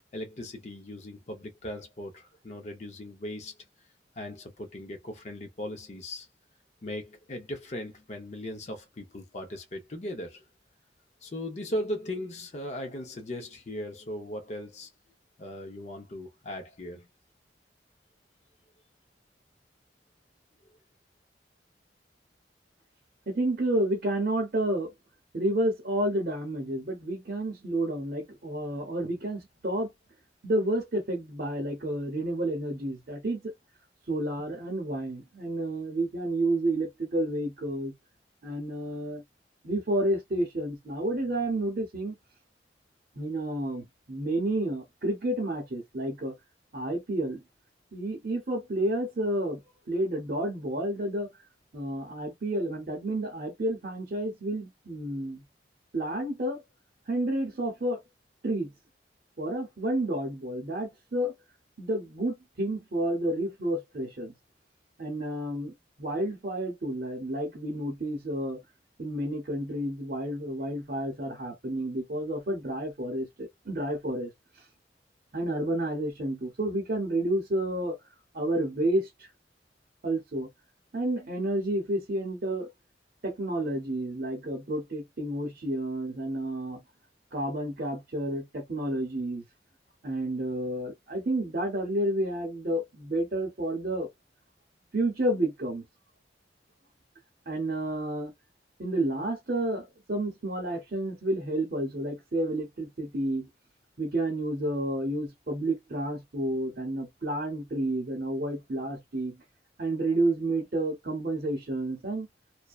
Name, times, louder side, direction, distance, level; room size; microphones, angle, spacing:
voice 1, 0.1-3.6 4.2-6.3 6.8-10.4 11.2-14.9 15.4-17.1, left 1 dB, 40° left, 0.6 m, -38 dB
voice 2, 23.3-24.9 25.3-29.9 30.4-33.5 34.1-37.9 38.4-39.2 39.6-42.2 43.2-46.3 46.7-47.4 47.9-49.6 49.9-51.3 51.7-55.4 55.9-56.6 57.1-58.0 58.4-58.7 59.4-61.3 61.8-64.3 65.0-65.7 66.0-68.6 69.0-74.3 74.6-74.7 75.3-78.0 78.3-79.3 80.0-80.5 80.9-82.7 83.2-86.8 87.3-89.4 90.0-94.1 94.9-95.8 97.5-98.3 98.8-103.5 104.0-109.4 109.8-112.3, right 1 dB, 55° right, 0.7 m, -30 dB
2.6 x 2.1 x 2.3 m
head